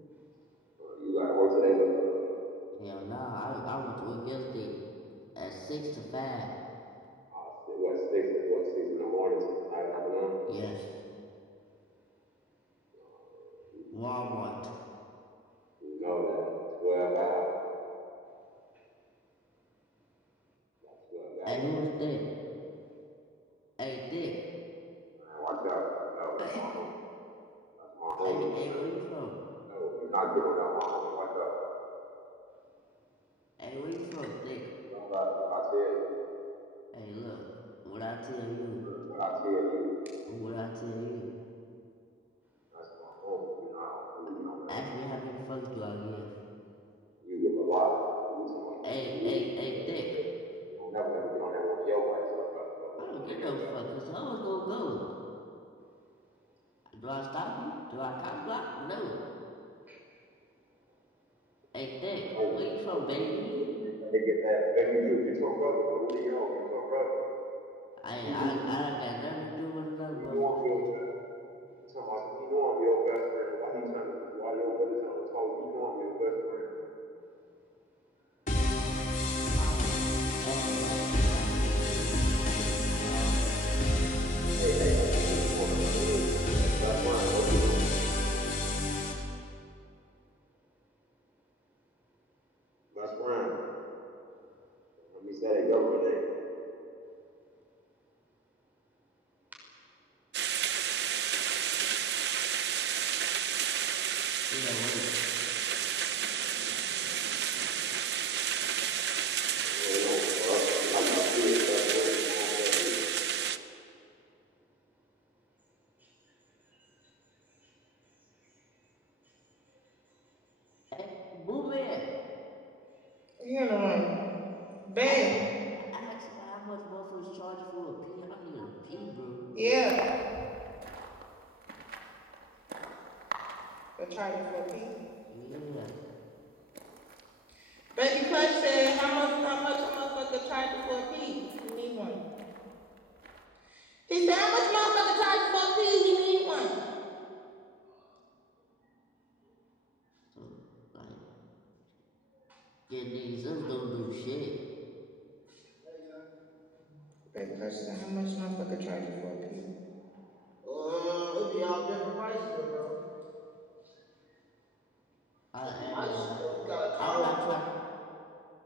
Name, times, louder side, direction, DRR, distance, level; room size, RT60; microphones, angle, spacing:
voice 1, 0.8-2.4 7.3-10.4 13.0-13.8 15.8-17.6 20.8-21.9 25.2-26.9 27.8-28.9 29.7-31.5 34.9-36.1 38.8-39.9 42.7-44.8 47.2-48.0 48.2-48.8 49.1-49.4 49.7-50.3 50.7-53.7 62.3-67.2 68.2-68.7 70.1-71.0 71.9-76.7 84.5-87.8 92.9-93.6 95.1-96.3 109.6-113.0, right 1 dB, 40° right, 0 dB, 5.0 m, -31 dB
voice 2, 2.8-4.8 5.4-6.5 10.5-10.9 13.9-14.8 21.5-22.2 23.8-24.4 26.4-26.6 28.2-29.3 33.6-34.6 36.9-37.4 37.8-38.8 40.3-41.3 44.7-46.4 48.8-50.1 53.0-55.1 56.9-59.2 61.7-62.2 62.5-63.6 68.0-70.8 79.6-80.0 80.4-83.6 104.4-105.0 121.0-122.1 125.0-125.4 125.9-129.4 135.3-135.9 150.4-150.5 150.9-151.2 152.9-154.5 165.5-166.4 167.0-167.6, equal, 30° left, -2 dB, 3.7 m, -37 dB
sound 1, 78.5-89.1, left 1 dB, 45° left, 3.8 m, -29 dB
sound 2, 100.3-113.6, right 9 dB, 75° right, 0.9 m, -31 dB
voice 3, 123.4-124.1 124.9-125.4 128.6-129.2 129.5-130.1 134.0-134.9 137.6-142.2 143.7-146.7 155.8-156.3 157.3-159.7 160.6-163.0 165.8-167.4, right 1 dB, 10° right, -1 dB, 5.6 m, -30 dB
sound 3, 129.7-141.8 142.3-143.4, right 2 dB, 55° right, 3.0 m, -47 dB
29.5 x 21.0 x 8.1 m, 2.5 s
head